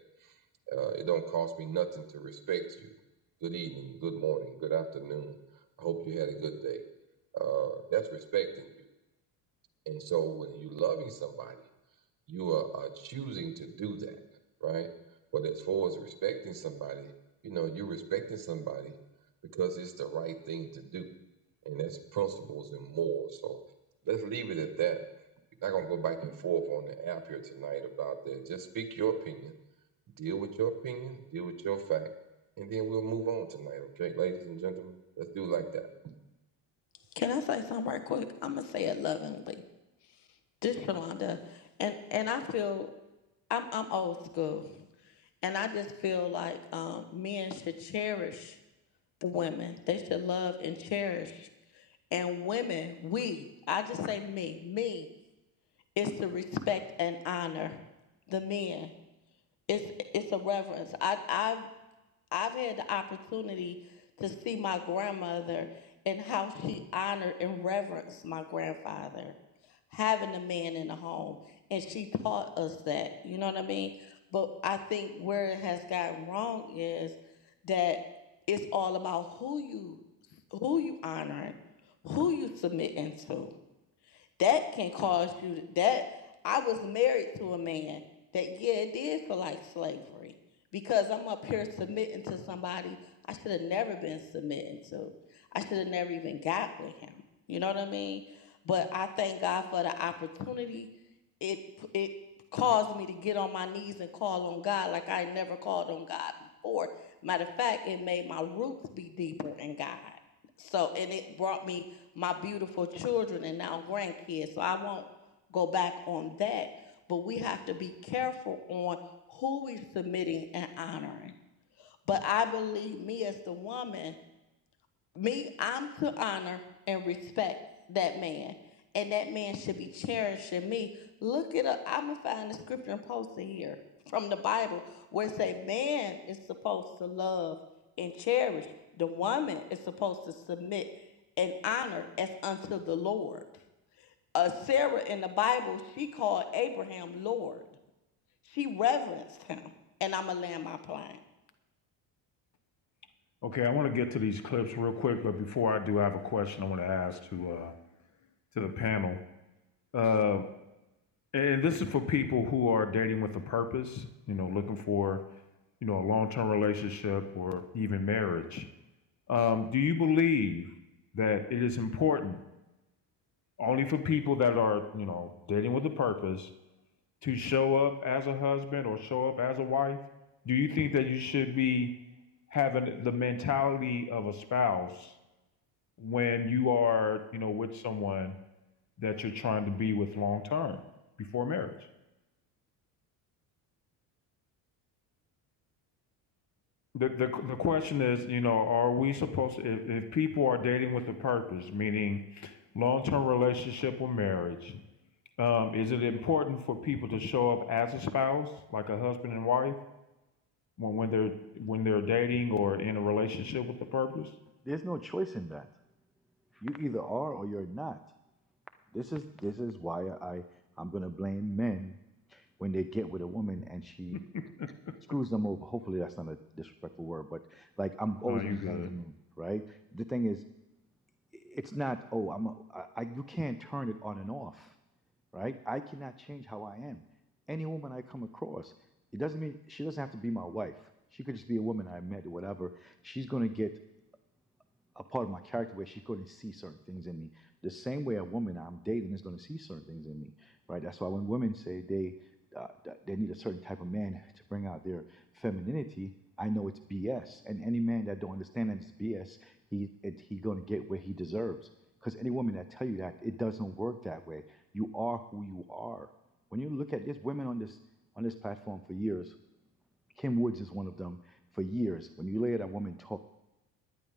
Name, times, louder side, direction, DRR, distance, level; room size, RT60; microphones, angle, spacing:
voice 1, 0.7-2.9 3.4-5.4 5.8-6.8 7.3-8.7 9.9-11.6 12.3-14.2 14.6-14.9 15.3-17.1 17.4-18.9 19.5-21.1 21.7-23.6 24.1-25.0 25.6-29.5 30.2-32.1 32.6-35.9, right 9 dB, 45° right, 8 dB, 1.6 m, -34 dB
voice 2, 37.2-39.6 40.6-42.9 43.5-44.8 45.4-48.6 49.2-51.5 52.1-55.1 56.0-57.8 58.3-58.9 59.7-61.7 62.3-63.7 64.2-65.7 66.0-69.3 69.9-71.4 71.7-73.9 74.3-77.1 77.6-78.0 78.5-80.0 80.5-81.5 82.0-83.5 84.4-86.1 86.4-88.0 88.3-90.3 90.7-93.0 93.3-95.1 95.5-97.2 97.5-98.4 98.6-100.9 101.4-102.1 102.5-106.3 106.6-106.9 107.2-110.2 110.6-111.8 112.2-115.0 115.5-116.7 117.1-119.0 119.3-121.3 122.1-124.1 125.1-127.6 127.9-128.5 128.9-133.8 134.1-137.5 138.0-138.7 139.0-140.9 141.4-143.4 144.3-147.6 148.5-149.6 150.0-151.2, left 8 dB, 60° left, 10 dB, 1.4 m, -33 dB
voice 3, 153.4-157.7 158.6-159.2 159.9-160.4 161.3-165.2 165.8-168.7 169.3-170.6 171.1-172.4 173.6-176.5 177.2-180.0 180.4-181.9 182.5-185.1 186.0-188.3 189.0-190.8 191.3-191.7 196.9-204.8 205.4-209.8 210.8-214.3 224.6-224.7 228.2-228.9, left 7 dB, 40° left, 10 dB, 1.1 m, -29 dB
voice 4, 214.7-215.7 216.5-218.0 218.9-220.4 220.8-221.9 222.3-224.2 225.1-230.4 231.3-234.7 235.3-237.0 237.5-238.7 239.1-243.7 245.0-256.1 256.4-261.7 262.0-266.1 266.5-267.8 268.2-269.3 270.2-273.2, right 1 dB, ahead, 8 dB, 0.4 m, -36 dB
17.5 x 10.5 x 3.8 m, 0.97 s
supercardioid pair, 80°, 46 cm